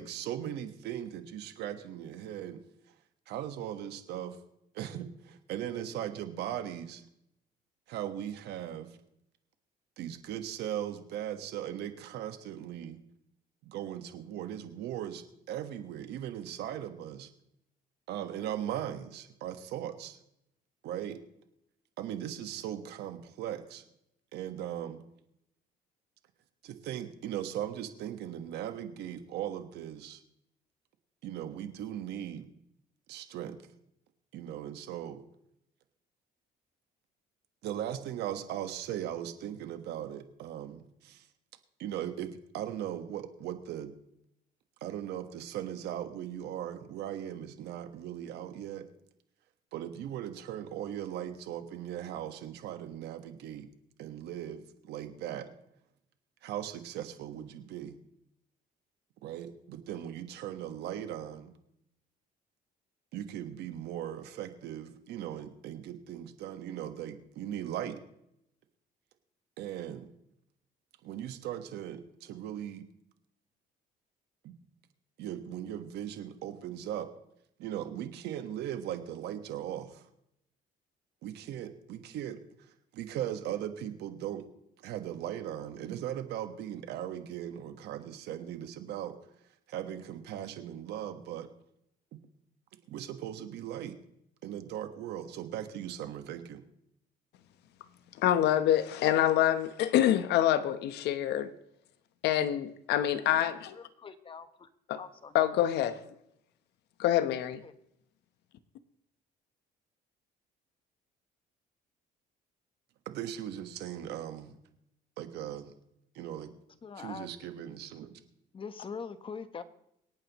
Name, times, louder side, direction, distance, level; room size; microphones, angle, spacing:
voice 1, 0.0-2.6 3.3-4.4 4.7-7.0 7.9-8.9 10.0-13.0 13.6-17.3 18.1-20.2 20.8-21.2 22.0-23.8 24.3-25.0 26.6-30.2 31.2-32.4 33.1-33.6 34.3-35.2 37.6-41.2 41.8-43.9 44.8-48.9 49.7-53.7 54.0-55.5 56.4-58.0 59.2-61.5 63.1-68.0 69.6-70.1 71.0-72.9 74.4-74.5 75.2-77.1 77.6-80.0 81.2-82.4 82.9-84.4 84.8-89.2 89.7-91.5 92.9-94.0 94.4-96.6 113.0-114.5 115.2-115.7 116.1-116.5 117.0-118.2, right 11 dB, 80° right, 1.4 m, -38 dB
voice 2, 98.2-101.5 102.2-103.8 104.9-105.0 105.3-106.0 107.0-107.6, left 11 dB, 80° left, 1.0 m, -26 dB
voice 3, 103.7-104.7 105.0-105.3 107.6-107.8 116.8-117.3 118.5-119.6, left 5 dB, 30° left, 1.1 m, -43 dB
25.0 x 9.0 x 3.1 m
cardioid pair, 110°, 17 cm